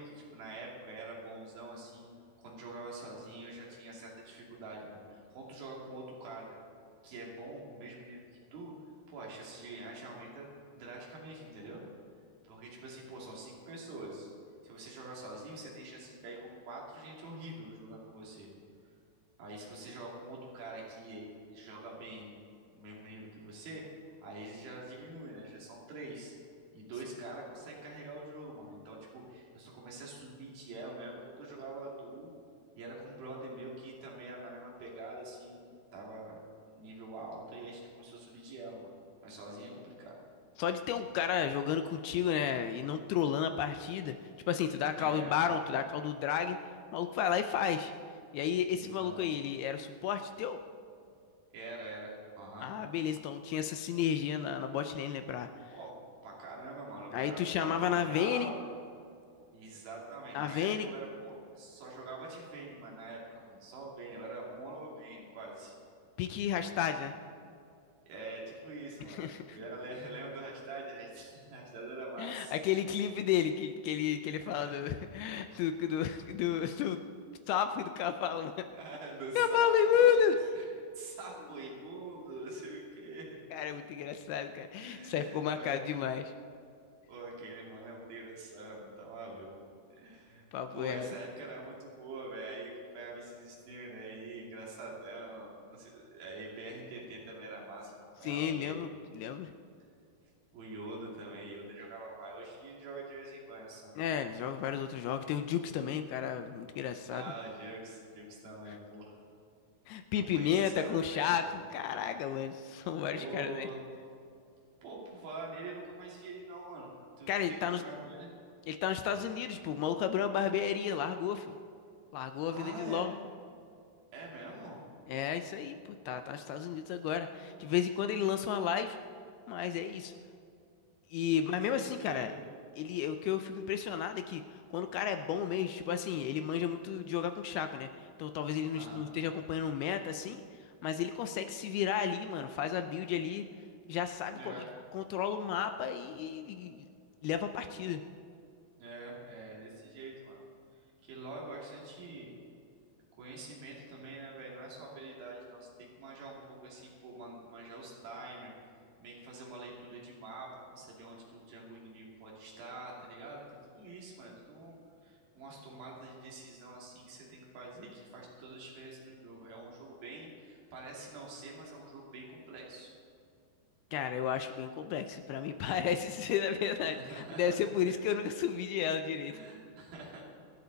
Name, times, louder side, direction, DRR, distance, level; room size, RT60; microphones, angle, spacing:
voice 1, 0.0-2.1 2.4-6.5 7.0-8.7 9.1-11.8 12.5-14.3 14.6-18.5 19.4-22.4 22.7-23.8 24.2-26.4 26.7-32.3 32.8-36.4 36.7-38.9 39.2-40.2 45.0-45.5 48.7-49.4 51.5-52.7 55.7-55.9 56.2-58.6 59.5-65.7 68.1-72.6 74.4-74.8 78.7-80.1 80.5-80.7 81.0-83.4 84.8-85.7 87.1-89.5 89.9-90.5 90.7-98.8 100.5-103.9 107.1-109.2 110.2-111.5 113.1-113.8 114.8-116.9 117.2-118.3 122.5-123.1 124.1-124.9 127.1-128.0 131.6-132.3 138.7-139.1 144.3-144.7 148.8-150.4 150.7-152.3 153.1-158.5 159.0-172.9 176.8-177.6 177.9-178.0 179.2-180.2, right 2 dB, 65° right, -3 dB, 4.3 m, -45 dB
voice 2, 40.6-44.1 44.5-46.6 46.9-47.9 48.3-50.6 52.6-55.5 57.1-58.5 60.3-60.9 66.2-67.1 69.1-69.6 72.2-77.0 77.5-78.5 79.4-80.4 83.5-86.3 90.5-91.1 98.2-99.5 104.0-107.2 109.9-111.4 111.7-113.7 117.3-117.8 118.7-121.6 122.1-123.1 125.1-125.8 126.1-129.0 129.5-130.1 131.1-132.3 132.8-137.9 138.2-140.4 140.8-143.4 143.9-144.6 144.9-146.9 147.2-148.0 173.9-179.3, left 9 dB, 80° left, 8 dB, 2.5 m, -32 dB
23.5 x 11.5 x 4.0 m, 2.4 s
omnidirectional pair, 4.8 m